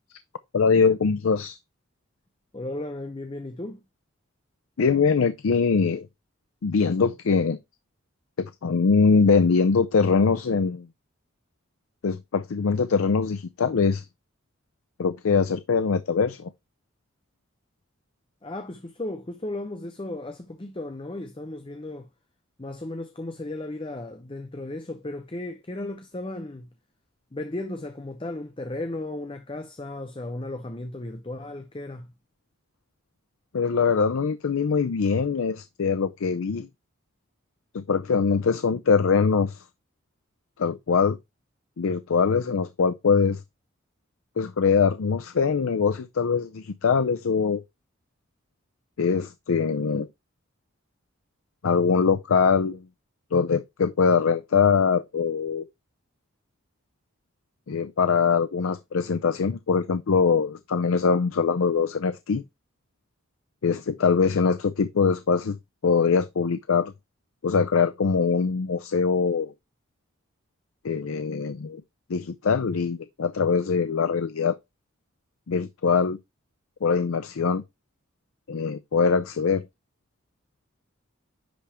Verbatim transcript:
Hola Diego, ¿cómo estás? Hola, hola, bien, bien. ¿Y tú? Bien, bien, aquí viendo que están vendiendo terrenos en, pues prácticamente terrenos digitales, creo que acerca del metaverso. Ah, pues justo, justo hablamos de eso hace poquito, ¿no? Y estábamos viendo más o menos cómo sería la vida dentro de eso, pero ¿qué, qué era lo que estaban vendiendo? O sea, como tal, un terreno, una casa, o sea, un alojamiento virtual, ¿qué era? Pero la verdad no entendí muy bien este, a lo que vi, pues prácticamente son terrenos tal cual virtuales en los cuales puedes pues, crear, no sé, negocios tal vez digitales o este, algún local donde que pueda rentar o eh, para algunas presentaciones. Por ejemplo, también estábamos hablando de los N F T. Este, tal vez en este tipo de espacios podrías publicar, o sea, crear como un museo eh, digital y a través de la realidad virtual o la inmersión eh, poder acceder.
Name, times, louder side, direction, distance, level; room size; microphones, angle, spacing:
voice 1, 0.5-1.6 4.8-6.1 6.6-7.6 8.4-10.9 12.0-14.0 15.0-16.5 33.5-36.7 37.7-39.6 40.6-41.2 41.8-43.4 44.4-47.6 49.0-50.1 51.6-52.8 53.3-55.6 57.7-62.4 63.6-65.6 65.8-66.9 67.4-69.5 70.8-71.8 72.1-74.6 75.5-76.2 76.8-77.6 78.5-79.6, left 5 dB, 80° left, 0.5 m, -23 dB
voice 2, 2.5-3.8 18.4-22.1 22.6-26.7 27.3-32.1, left 2 dB, 25° left, 0.6 m, -35 dB
10.5 x 3.5 x 4.2 m
head